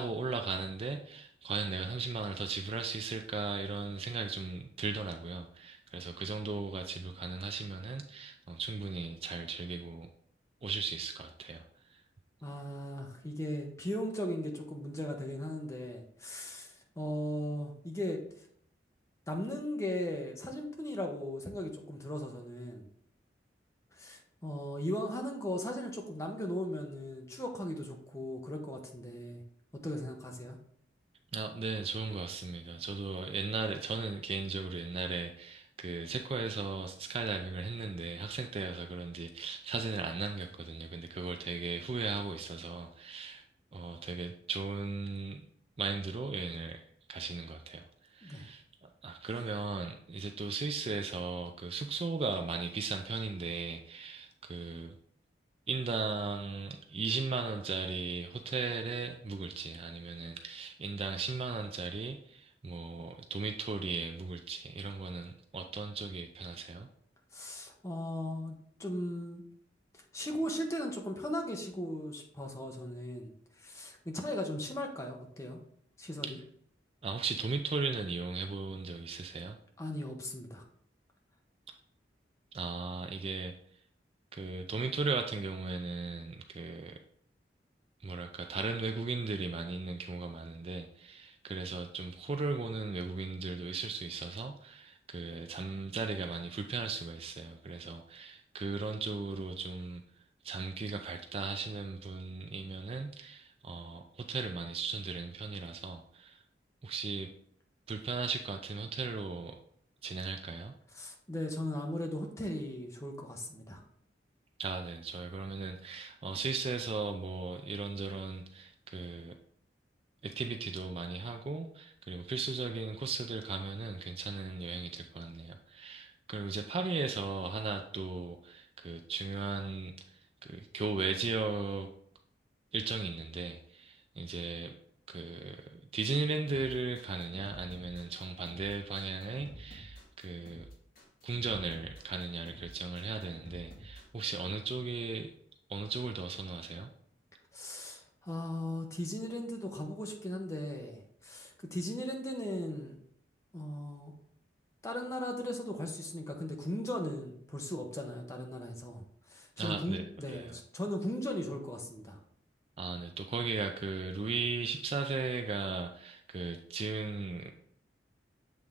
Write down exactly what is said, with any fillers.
올라가는데 과연 내가 삼십만 원을 더 지불할 수 있을까 이런 생각이 좀 들더라고요. 그래서 그 정도가 지불 가능하시면은 어, 충분히 잘 즐기고 오실 수 있을 것 같아요. 아, 이게 비용적인 게 조금 문제가 되긴 하는데 어 이게 남는 게 사진뿐이라고 생각이 조금 들어서 저는 어 이왕 하는 거 사진을 조금 남겨놓으면은 추억하기도 좋고 그럴 것 같은데 어떻게 생각하세요? 아, 네, 좋은 것 같습니다. 저도 옛날에, 저는 개인적으로 옛날에 그 체코에서 스카이다이빙을 했는데 학생 때여서 그런지 사진을 안 남겼거든요. 근데 그걸 되게 후회하고 있어서 어, 되게 좋은 마인드로 여행을 가시는 것 같아요. 네. 아, 그러면 이제 또 스위스에서 그 숙소가 많이 비싼 편인데 그 인당 이십만 원짜리 호텔에 묵을지 아니면은 인당 십만 원짜리 뭐 도미토리에 묵을지 이런 거는 어떤 쪽이 편하세요? 어, 좀 쉬고 쉴 때는 조금 편하게 쉬고 싶어서 저는 차이가 좀 심할까요? 어때요? 시설이? 아, 혹시 도미토리는 이용해 본 적 있으세요? 아니, 없습니다. 아, 이게 그 도미토리 같은 경우에는 그 뭐랄까 다른 외국인들이 많이 있는 경우가 많은데 그래서 좀 코를 고는 외국인들도 있을 수 있어서 그 잠자리가 많이 불편할 수가 있어요. 그래서 그런 쪽으로 좀 잠귀가 밝다 하시는 분이면은 어, 호텔을 많이 추천드리는 편이라서 혹시 불편하실 것 같으면 호텔로 진행할까요? 네, 저는 아무래도 호텔이 좋을 것 같습니다. 아, 네, 좋아요. 그러면은 어, 스위스에서 뭐 이런저런 그 액티비티도 많이 하고 그리고 필수적인 코스들 가면은 괜찮은 여행이 될 것 같네요. 그리고 이제 파리에서 하나 또 그 중요한 그 교외 지역 일정이 있는데 이제 그 디즈니랜드를 가느냐 아니면은 정반대 방향의 그 궁전을 가느냐를 결정을 해야 되는데 혹시 어느 쪽이 어느 쪽을 더 선호하세요? 아, 디즈니랜드도 가보고 싶긴 한데, 그 디즈니랜드는, 어, 다른 나라들에서도 갈 수 있으니까, 근데 궁전은 볼 수가 없잖아요, 다른 나라에서. 저는 아, 네, 궁, 네, 맞아요. 저는 궁전이 좋을 것 같습니다. 아, 네. 또 거기가 그 루이 십사 세가 그 지은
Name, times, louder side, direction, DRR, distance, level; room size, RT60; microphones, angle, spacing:
voice 1, 0.0-10.1 10.6-11.6 11.9-12.0 31.3-43.4 43.7-45.5 45.8-46.8 47.1-55.0 55.7-66.9 76.2-76.3 77.0-79.6 82.5-83.5 84.3-87.0 88.0-100.0 100.4-106.4 106.8-107.3 107.9-109.6 110.0-110.7 114.6-119.4 120.2-131.9 132.7-134.7 135.1-140.7 141.2-145.3 145.7-146.9 159.6-160.6 162.8-167.5, right 4 dB, 30° right, 6 dB, 0.4 m, -37 dB
voice 2, 12.4-18.2 19.3-22.8 23.9-29.4 29.7-30.6 48.2-48.4 67.3-69.4 69.9-75.6 76.0-76.4 79.8-80.6 110.9-113.8 147.5-153.0 153.5-154.1 154.8-162.2, left 1 dB, 15° left, 1 dB, 0.9 m, -38 dB
sound 1, 136.5-144.2, equal, 50° left, 1.9 m, -50 dB
7.8 x 3.6 x 3.6 m, 0.66 s
head